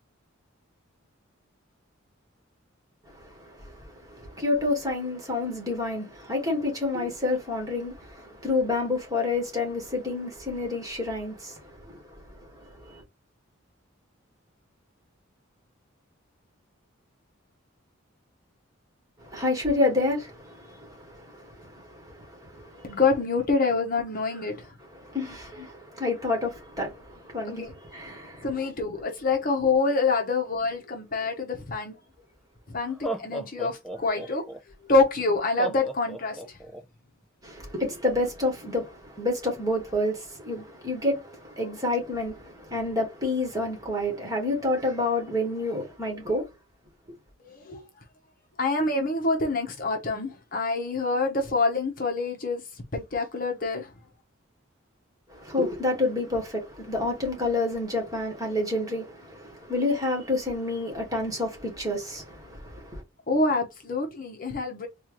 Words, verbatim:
Kyoto sign sounds divine. I can picture myself wandering through bamboo forest and visiting scenery shrines. Aishwarya there? It got muted, I was not knowing it. I thought of that only. So me too. It's like a whole other world compared to the fan- frantic energy of Kyoto. Tokyo. I love that contrast. It's the best of the best of both worlds. You you get excitement and the peace and quiet. Have you thought about when you might go? I am aiming for the next autumn. I heard the falling foliage is spectacular there. Oh, that would be perfect. The autumn colors in Japan are legendary. Will you have to send me a tons of pictures? Oh, absolutely. And I'll br-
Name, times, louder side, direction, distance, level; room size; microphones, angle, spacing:
voice 1, 3.1-13.0 19.2-23.0 25.0-28.5 37.4-46.5 55.3-63.0, left 2 dB, 15° right, 1.7 m, -29 dB
voice 2, 22.8-24.6 27.6-27.7 28.4-31.9 32.7-34.5 34.9-36.6 47.4-47.8 48.6-52.6 52.9-53.9 63.3-64.9, left 3 dB, 40° left, 0.9 m, -26 dB
Laughter, 32.1-32.2 32.9-34.6 35.6-36.8, right 2 dB, ahead, 0.4 m, -34 dB
4.4 x 2.4 x 3.0 m
head